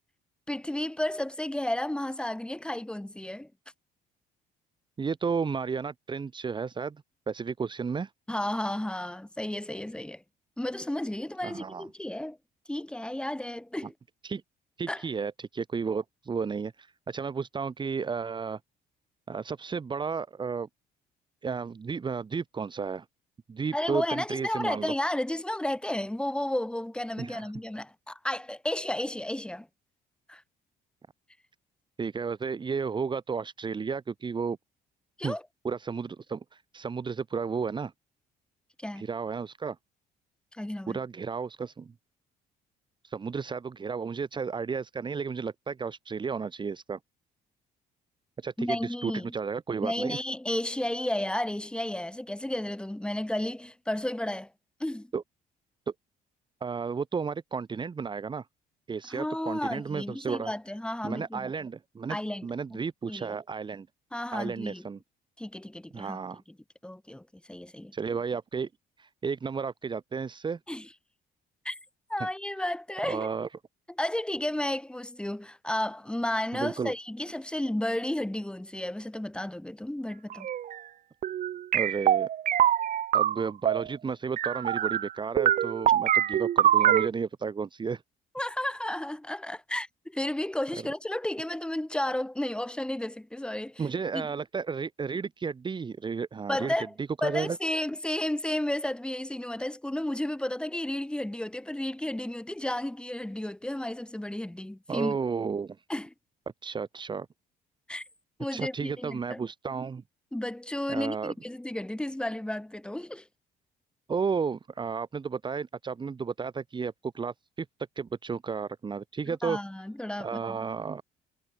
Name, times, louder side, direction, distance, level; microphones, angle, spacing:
voice 1, 0.5-3.5 8.3-10.2 10.6-12.4 12.7-13.9 14.9-15.0 23.7-29.7 30.3-30.4 35.2-35.4 38.8-39.1 40.5-41.0 48.6-49.3 49.8-54.5 54.8-55.1 59.1-61.5 62.1-63.3 64.1-64.8 65.4-66.2 66.8-67.9 70.7-70.9 71.6-71.8 72.1-73.3 74.0-80.5 88.3-93.9 94.1-94.2 96.5-96.9 97.2-105.2 105.9-106.1 107.9-108.0 108.4-109.4 110.3-113.2 119.3-120.6, left 1 dB, 5° left, 5.7 m, -32 dB
voice 2, 5.0-7.0 7.3-8.1 11.4-11.9 14.2-14.4 14.8-18.6 19.3-20.7 21.4-23.0 23.5-24.9 27.2-27.5 32.0-34.6 35.2-35.4 35.6-37.9 39.0-39.8 40.9-41.9 43.0-47.0 48.4-50.2 55.1-55.2 56.6-58.5 58.9-60.5 61.0-63.9 64.3-65.0 65.9-66.4 67.9-68.7 69.0-70.6 73.0-73.5 76.5-76.9 81.7-82.3 83.1-88.0 93.8-96.7 97.0-97.6 104.9-105.8 106.6-107.3 108.5-110.0 110.9-111.3 114.1-117.6 117.9-119.6 120.2-121.0, right 5 dB, 30° right, 1.5 m, -33 dB
sound 1, 80.3-80.8 81.2-83.9 84.4-85.1 85.4-87.1, right 11 dB, 50° right, 0.9 m, -24 dB
cardioid pair, 110°, 17 cm